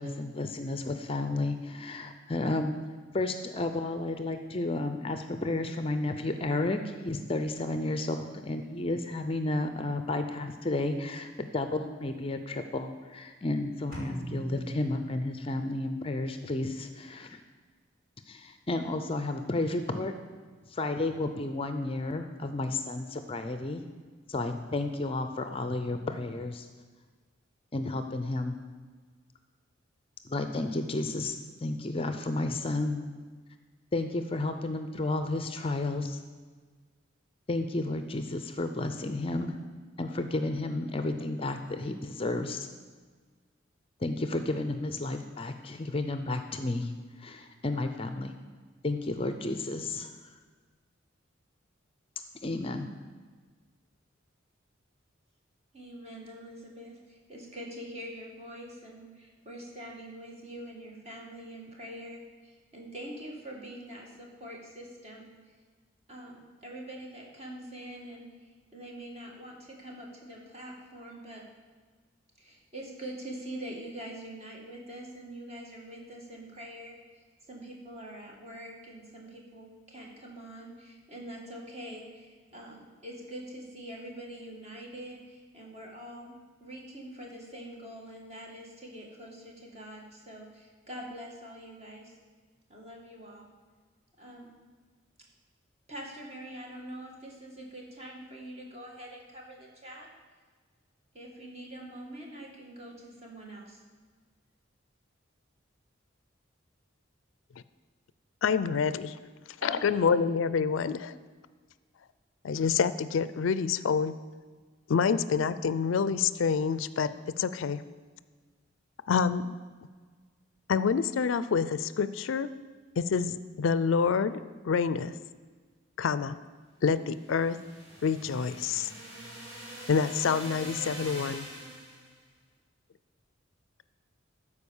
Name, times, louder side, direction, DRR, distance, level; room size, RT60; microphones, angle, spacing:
voice 1, 0.0-2.7 3.1-17.4 18.3-20.2 20.7-23.8 24.3-26.7 27.7-28.6 30.3-33.0 33.9-36.2 37.5-39.6 40.0-42.7 44.0-46.9 47.2-48.3 48.8-50.1 52.4-52.9, left 2 dB, 30° left, 8 dB, 0.5 m, -32 dB
sound 1, 13.9-15.8, right 1 dB, 85° right, 3.9 m, -40 dB
voice 2, 55.7-65.3 66.1-71.4 72.4-86.3 86.6-92.2 92.7-93.4 94.2-94.5 95.9-100.1 101.1-103.8 109.6-109.8, right 1 dB, 35° right, -1 dB, 2.0 m, -44 dB
voice 3, 108.4-109.2 109.6-111.1 112.4-114.1 114.9-117.1 117.4-117.8 119.1-119.5 120.7-122.5 123.0-125.1 126.0-126.4 126.8-127.6 128.0-128.9 129.9-131.5, left 6 dB, 80° left, 15 dB, 0.4 m, -27 dB
sound 2, 127.1-132.1, equal, 70° right, 3.8 m, -44 dB
13.0 x 5.0 x 7.1 m, 1.5 s
head